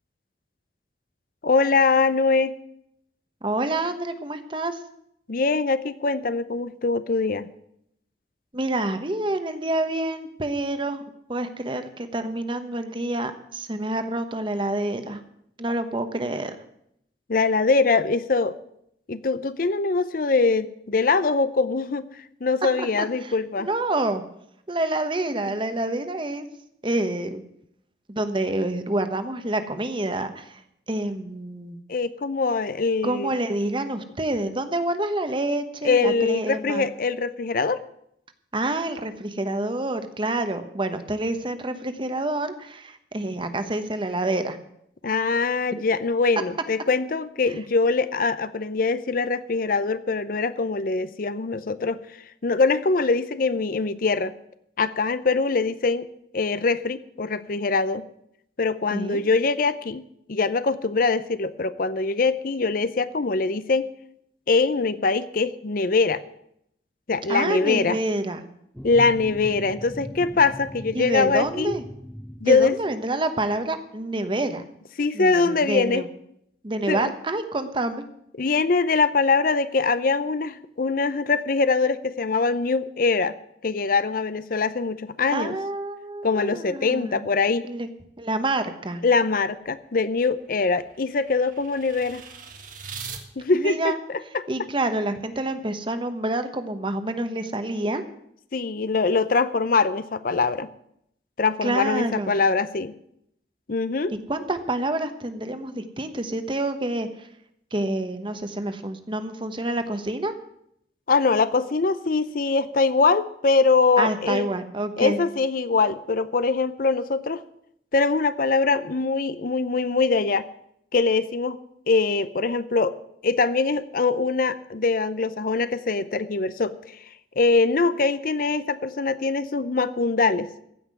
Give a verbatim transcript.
Hola, Noé. Hola, André, ¿cómo estás? Bien, aquí cuéntame cómo estuvo tu día. Mira, bien, el día bien, pero puedes creer que terminando el día se me ha roto la heladera. No lo puedo creer. La heladera, eso. ¿Y tú, tú tienes un negocio de, de helados o cómo? No sabía, disculpa. No, la heladera, la heladera es eh, donde guardamos la comida. Em, Es como ¿cómo el, le dirán ustedes? ¿Dónde guardas la leche, la el, crema? refrige- el refrigerador. Ah, el refrigerador, claro. Bueno, usted le dice el refrigerador, eh, acá se dice la heladera. Ah, ya, no, bueno, te cuento que yo le a- aprendí a decirle refrigerador, pero no era como le decíamos nosotros, no, no es como le dicen en mi, en mi tierra. Acá en Perú le dicen eh, refri o refrigerador, pero cuando Sí. yo llegué aquí, y ya me acostumbré a decirlo, pero cuando yo llegué aquí, yo le decía como le dicen en mi país, que es nevera, o sea, la Ah, nevera, nevera. la nevera. Entonces, ¿qué pasa? Que yo ¿Y de llegaba aquí, dónde? ¿De yo dónde des- vendrá la palabra nevera? sí sé de Mm, dónde De, ne- viene. de nevar. Ay, contame. Viene de la palabra de que habían unas, unos refrigeradores que se llamaban New Era, que llegaron a Venezuela hace muchos años, como en los setenta Ah, por ahí, le- la marca. la marca de New Era, y se quedó como nevera. Mira, y claro, la gente la empezó a nombrar como más o menos le salía. Sí, lo, lo transformaron esa palabra, transformaron esa Claro. palabra así. Ujú. ¿Y cuántas palabras tendremos distintas? Si yo te digo que, que no sé, se me fun- no me funciona la cocina. Ah, no, la cocina sí, sí está igual, Ah, pero está eh, igual. Ok. esa sí es igual. Pero, por ejemplo, nosotros tenemos una palabra muy, muy, muy, muy de allá, que le decimos, eh, por ejemplo, eh, también es ah, una de anglosajona que se tergiversó. Eh, no, que ahí tiene, esta persona tiene sus macundales.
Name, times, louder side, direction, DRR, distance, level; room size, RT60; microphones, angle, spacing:
voice 1, 1.4-2.6 5.3-7.5 17.3-18.6 19.1-22.1 22.4-23.7 31.9-33.3 35.8-37.8 45.0-52.0 52.4-54.3 54.8-56.1 56.3-58.0 58.6-60.0 60.3-63.9 64.5-66.2 67.1-68.0 68.8-71.7 72.4-72.8 75.0-76.1 76.9-77.1 78.4-83.4 83.6-85.6 86.2-87.6 89.0-92.2 93.4-94.4 98.5-100.7 101.4-102.9 103.7-104.1 111.1-114.5 115.0-117.4 117.9-120.5 120.9-121.6 121.9-122.9 123.2-126.7 127.4-130.6, left 4 dB, 55° left, 14 dB, 0.6 m, -23 dB
voice 2, 3.4-4.8 8.5-15.2 15.6-16.5 22.8-22.9 23.2-24.2 24.7-26.5 26.8-27.4 28.1-30.6 30.9-31.8 33.0-36.9 38.5-44.6 45.7-45.8 58.9-59.2 67.3-68.4 70.9-71.8 72.4-74.6 75.1-76.1 76.6-78.0 85.3-87.2 87.6-87.9 88.2-89.0 93.5-94.0 94.5-98.0 101.6-102.3 104.3-107.1 107.7-110.3 114.0-115.2, right 2 dB, 30° right, 9 dB, 1.1 m, -27 dB
sound 1, 68.7-73.0, equal, 5° left, 0.7 m, -39 dB
sound 2, 89.6-93.2, right 6 dB, 50° right, 1.7 m, -42 dB
15.5 x 5.9 x 9.6 m, 0.75 s
head